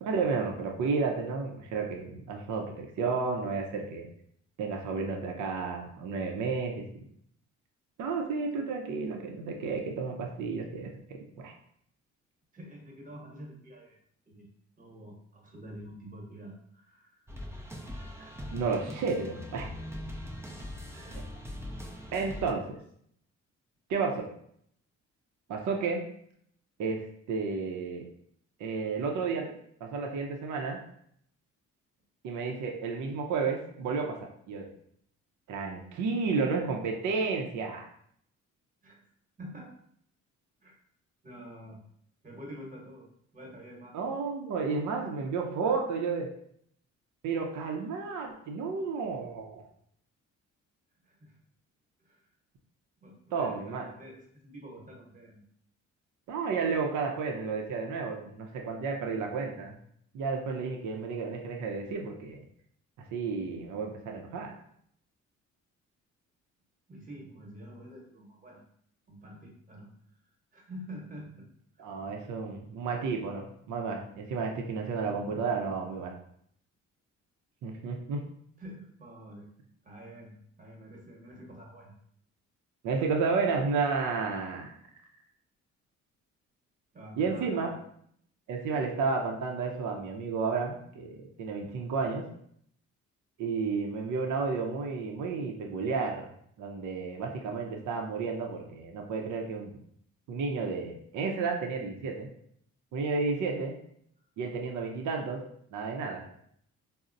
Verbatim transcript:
Vale, bueno, pero cuídate, ¿no? Imagino que has usado protección, no vaya a ser que tengas sobrinos de acá a nueve meses. No, sí, tú tranquilo, que no sé qué, que toma pastillas y eso, que bueno. De que todas maneras tendría que, que no absolutar ningún tipo de cuidado. No lo sé, pero bueno. Entonces, ¿qué pasó? Pasó que, este, eh, el otro día, pasó la siguiente semana, y me dice, el mismo jueves, volvió a pasar. Y yo, tranquilo, no es competencia. No, después te cuenta todo. Bueno, está bien, más. No, y es más, me envió fotos, y yo de, pero calmate, no. Bueno, Todo muy mal. es, es un tipo con tan contento. No, ya luego cada jueves me lo decía de nuevo, no sé cuánto, ya perdí la cuenta. Ya después le dije que me diga, deje, deje de decir, porque así me voy a empezar a enojar. Y sí, porque si no, pues, como, bueno, compartir, bueno. No, es un, un mal tipo, ¿no? Mal, mal. Y encima estoy financiando la computadora, no, muy mal. Pobre. Está bien, está bien, merece, merece cosas buenas. ¿Me dice cosas buenas? Nah. Y Abandonado. encima, encima le estaba contando eso a mi amigo Abraham, que tiene veinticinco años, y me envió un audio muy, muy peculiar, donde básicamente estaba muriendo porque no puede creer que un, un niño de, en esa edad tenía diecisiete, un niño de diecisiete, y él teniendo veintitantos, nada de nada.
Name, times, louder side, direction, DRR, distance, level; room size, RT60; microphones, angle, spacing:
voice 1, 0.0-4.1 4.6-7.0 8.0-10.9 11.4-11.5 18.5-19.7 22.1-22.8 23.9-24.3 25.5-26.0 26.8-27.0 27.3-28.0 28.6-29.5 29.8-30.8 32.2-34.7 35.5-37.9 43.9-46.3 47.2-49.6 53.3-53.9 56.3-59.8 60.1-62.4 63.1-64.5 71.8-76.1 77.6-78.2 82.8-84.7 87.2-87.7 88.5-92.2 93.4-96.3 96.6-99.8 100.3-102.3 102.9-103.8 104.4-105.4 105.7-106.2, right 4 dB, 75° right, 1 dB, 0.6 m, -32 dB
voice 2, 12.5-14.0 14.3-14.5 14.8-17.2 18.0-18.5 20.8-21.3 38.8-39.1 39.4-39.7 40.6-40.7 41.2-41.8 42.2-43.1 43.3-44.0 51.0-51.4 52.0-52.2 53.0-55.5 66.9-68.6 69.1-69.9 70.5-71.8 78.6-79.5 79.8-81.9 86.9-87.7 88.8-89.0, equal, 25° right, -1 dB, 1.0 m, -47 dB
sound 1, 17.3-22.5, left 1 dB, 10° right, 0.4 m, -41 dB
4.0 x 2.0 x 2.5 m, 0.68 s
cardioid pair, 90°, 30 cm